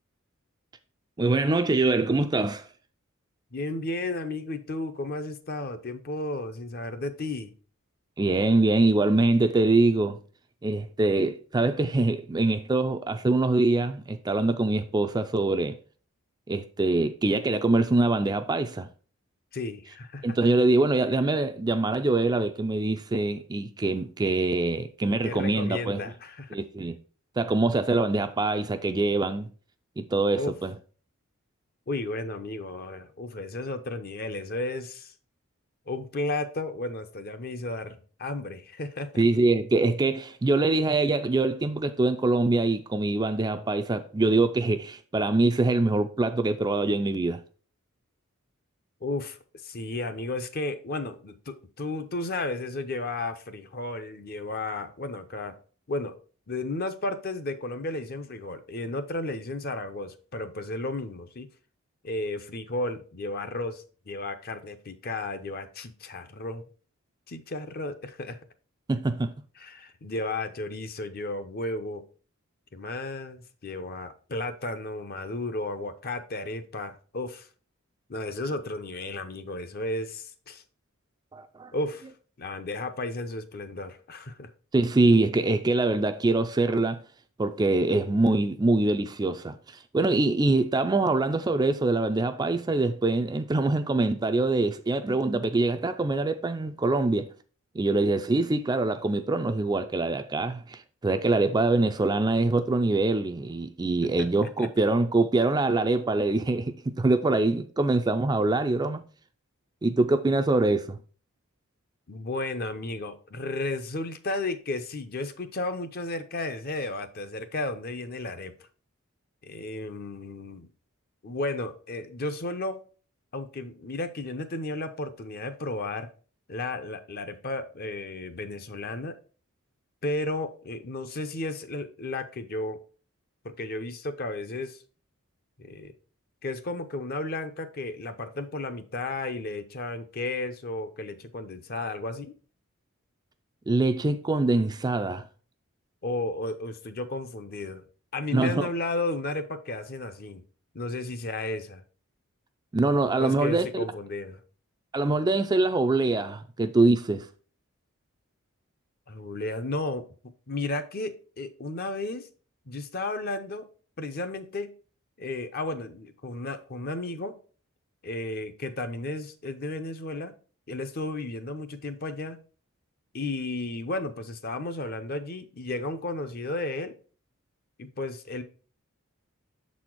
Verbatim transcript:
Muy buenas noches, Joel, ¿cómo estás? Bien, bien, amigo. ¿Y tú? ¿Cómo has estado? Tiempo sin saber de ti. Bien, bien, igualmente te digo, este, sabes que en esto, hace unos días, estaba hablando con mi esposa sobre, este, que ella quería comerse una bandeja paisa. Sí. Entonces yo le dije, bueno, ya, déjame llamar a Joel a ver qué me dice y qué, qué, qué me ¿Qué recomienda, pues. recomienda? Sí, sí. O sea, cómo se hace la bandeja paisa, qué llevan y todo eso, pues. Uf. Uy, bueno, amigo. Uf, eso es otro nivel. Eso es un plato. Bueno, hasta ya me hizo dar hambre. Sí, sí, es que, es que yo le dije a ella, yo el tiempo que estuve en Colombia y comí bandeja paisa, yo digo que para mí ese es el mejor plato que he probado yo en mi vida. Uf, sí, amigo. Es que, bueno, tú, tú, tú sabes, eso lleva frijol, lleva, bueno, acá, bueno, en unas partes de Colombia le dicen frijol y en otras le dicen Zaragoza, pero pues es lo mismo, ¿sí? Eh, frijol, lleva arroz, lleva carne picada, lleva chicharrón, chicharrón, lleva chorizo, lleva huevo, ¿qué más? Lleva plátano maduro, aguacate, arepa, uf. No, eso es otro nivel, amigo, eso es, uf, la bandeja paisa en su esplendor. Sí, sí, es que, es que la verdad quiero hacerla porque es muy, muy deliciosa. Bueno, y, y estábamos hablando sobre eso, de la bandeja paisa, y después entramos en comentarios de eso. Ella me pregunta, ¿pero que llegaste a comer arepa en Colombia? Y yo le dije, sí, sí, claro, la comí, pero no es igual que la de acá. O sea, que la arepa venezolana es otro nivel y, y- y ellos copiaron, copiaron la, la arepa, le dije. Entonces por ahí comenzamos a hablar y broma. ¿Y tú qué opinas sobre eso? Bueno, amigo, resulta de que sí, yo he escuchado mucho acerca de ese debate, acerca de dónde viene la arepa. Em, bueno, eh, yo solo, aunque mira que yo no he tenido la oportunidad de probar la, la, la arepa eh, venezolana, pero eh, no sé si es l- la que yo, porque yo he visto que a veces, eh, que es como que una blanca que la parten por la mitad y le echan queso, que leche condensada, algo así. Leche condensada. O, o- o estoy yo confundido. A mí No, me han no. hablado de una arepa que hacen así. No sé si sea esa. No, no, a O lo es que mejor yo de estoy confundido. A lo mejor deben ser las obleas que tú dices. Obleas, no, mira que eh, una vez yo estaba hablando precisamente, eh, ah, bueno, con, una- con un amigo eh, que también es, es de Venezuela. Él estuvo viviendo mucho tiempo allá. Y bueno, pues estábamos hablando allí y llega un conocido de él. Y pues él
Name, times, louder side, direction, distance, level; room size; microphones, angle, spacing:
voice 1, 1.2-2.6 8.2-10.2 10.6-15.7 16.5-18.9 20.2-26.0 26.5-27.0 27.4-29.5 30.0-30.7 39.2-47.4 68.9-69.3 81.3-81.7 84.7-87.0 87.4-97.3 97.7-109.0 109.8-111.0 143.7-145.2 148.3-148.7 152.7-153.8 154.9-157.3, right 2 dB, 20° right, 0.3 m, -24 dB
voice 2, 3.5-7.5 19.5-20.4 25.2-26.6 30.3-30.5 31.9-35.1 35.9-39.2 49.0-55.6 55.9-56.1 56.5-61.5 62.0-66.6 67.3-68.4 69.6-72.0 72.7-77.5 78.1-80.6 81.7-82.1 82.4-84.5 104.2-104.7 112.1-118.5 119.4-120.7 121.2-122.8 123.3-126.1 126.5-129.2 130.0-132.8 133.4-134.8 135.6-135.9 136.4-142.3 146.0-147.8 148.1-150.4 150.7-151.8 153.2-154.4 159.1-160.1 160.5-162.3 162.7-163.7 164.0-164.7 165.2-167.4 168.0-170.4 170.7-172.4 173.1-176.9 177.8-178.4, left 2 dB, 45° left, 0.7 m, -33 dB
6.8 x 4.2 x 4.5 m
head